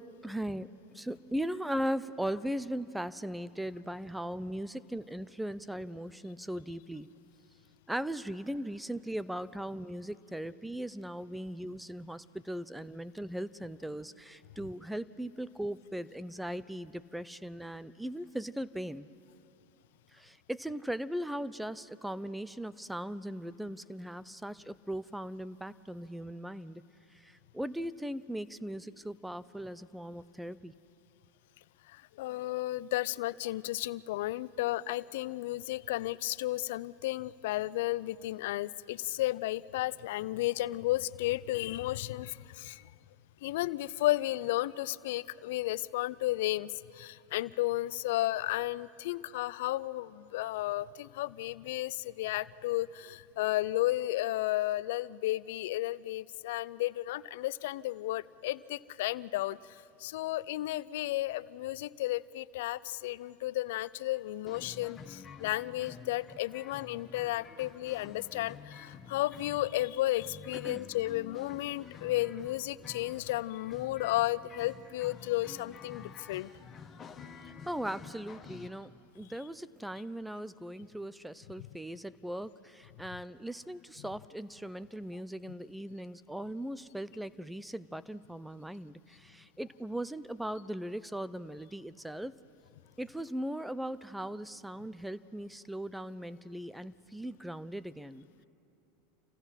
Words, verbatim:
Hi. So, you know, I've always been fascinated by how music can influence our emotions so deeply. I was reading recently about how music therapy is now being used in hospitals and mental health centers to help people cope with anxiety, depression, and even physical pain. It's incredible how just a combination of sounds and rhythms can have such a profound impact on the human mind. What do you think makes music so powerful as a form of therapy? Uh, that's much interesting point. Uh, I think music connects to something parallel within us. It's a bypass language and goes straight to emotions. Even before we learn to speak, we respond to rhymes and tones, uh, and think uh, how uh, think how babies react to uh, lull, uh, lull baby lull babes, and they do not understand the word, yet they climb down. So, in a way, music therapy taps into the natural emotion language that everyone interactively understand. Have you ever experienced a moment where music changed a mood or helped you through something different? Oh, absolutely. You know, there was a time when I was going through a stressful phase at work, and listening to soft instrumental music in the evenings almost felt like a reset button for my mind. It wasn't about the lyrics or the melody itself, it was more about how the sound helped me slow down mentally and feel grounded again.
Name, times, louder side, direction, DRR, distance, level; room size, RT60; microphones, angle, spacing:
voice 1, 0.2-7.1 7.9-19.1 20.1-26.8 27.1-30.7 70.6-70.8 77.4-92.3 93.0-98.4, right 1 dB, 5° right, 17 dB, 0.5 m, -39 dB
voice 2, 31.9-42.8 43.4-59.6 60.0-76.5, left 16 dB, 70° left, 19 dB, 0.4 m, -33 dB
sound 1, 64.5-78.7, left 6 dB, 25° left, 1.5 m, -50 dB
29.0 x 15.5 x 5.8 m, 2.8 s
hypercardioid pair, 105°, 0 cm